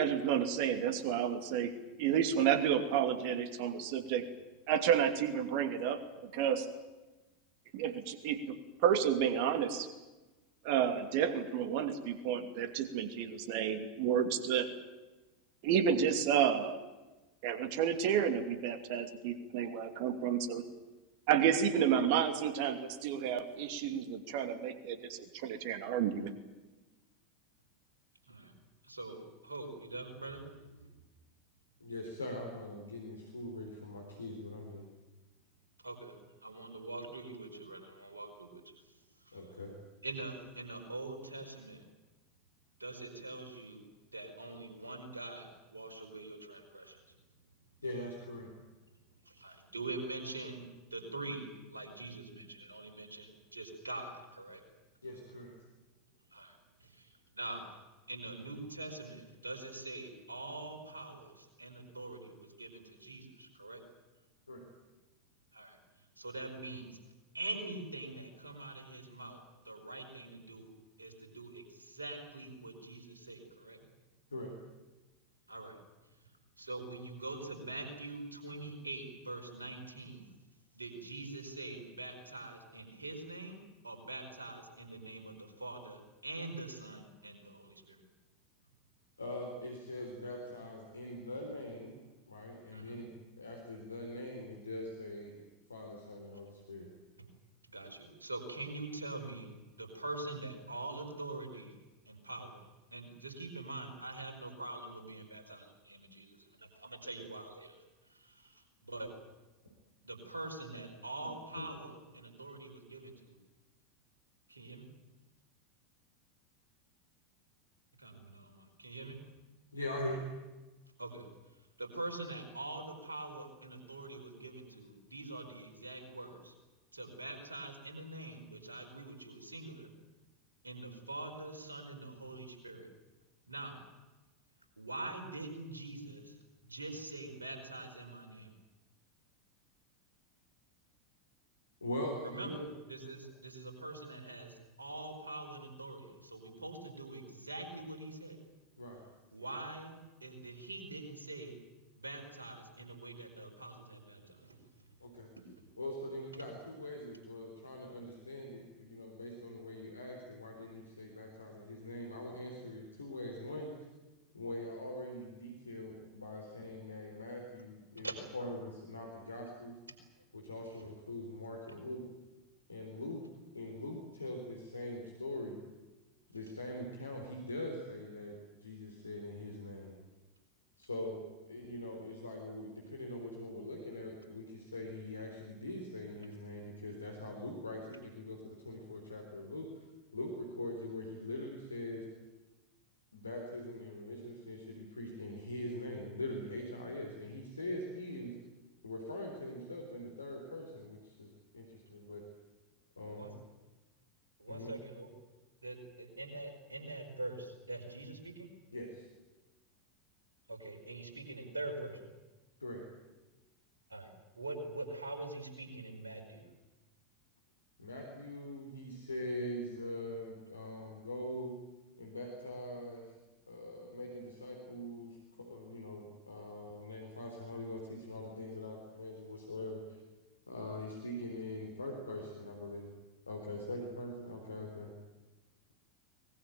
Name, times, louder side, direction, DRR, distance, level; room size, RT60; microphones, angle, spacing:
voice 1, 0.0-4.2 4.7-6.7 7.7-8.6 8.8-9.9 10.6-14.7 15.6-16.8 17.4-20.6 21.3-26.3, right 8 dB, 55° right, 9 dB, 2.7 m, -31 dB
voice 2, 28.8-30.6 35.8-36.1 36.4-38.6 39.3-39.4 40.0-41.8 42.8-43.8 44.1-47.0 49.3-54.6 56.3-56.6 56.8-57.1 57.3-57.7 58.1-63.8 65.5-65.8 66.2-66.9 67.3-70.7 71.0-73.8 75.5-75.8 76.6-80.2 80.7-88.0 92.7-93.0 97.7-99.5 99.8-101.7 102.1-102.6 102.9-107.7 108.2-108.5 108.8-109.1 110.0-113.3 114.5-114.9 118.0-119.2 121.0-121.3 121.8-126.5 126.9-129.9 130.6-132.9 133.5-133.8 134.8-136.3 136.6-138.5 142.2-142.6 142.9-148.4 149.3-149.9 150.2-151.6 152.0-154.6 155.4-155.5 168.0-168.2 203.2-203.3 204.4-205.1 205.6-208.5 210.5-212.0 213.9-216.5, right 2 dB, 85° right, 4 dB, 4.9 m, -44 dB
voice 3, 31.8-34.9 39.3-39.7 47.8-48.5 55.0-55.6 64.5-64.6 74.3-74.5 89.2-92.0 92.3-93.1 93.4-95.3 95.7-96.9 111.6-111.7 119.7-120.2 141.8-142.7 148.8-149.0 155.0-155.3 155.8-163.9 164.3-169.8 170.3-172.0 172.7-173.3 173.5-175.6 176.3-178.4 178.6-179.9 180.8-189.8 190.1-192.1 193.1-198.4 198.8-202.2 203.0-203.4 204.5-204.8 208.7-209.1 212.6-212.8 217.8-221.5 222.0-223.1 223.5-230.0 230.5-232.9 233.3-234.9, left 1 dB, 85° left, 2 dB, 3.9 m, -42 dB
23.5 x 21.0 x 9.2 m, 1.1 s
figure-of-eight pair, 85°, 0 cm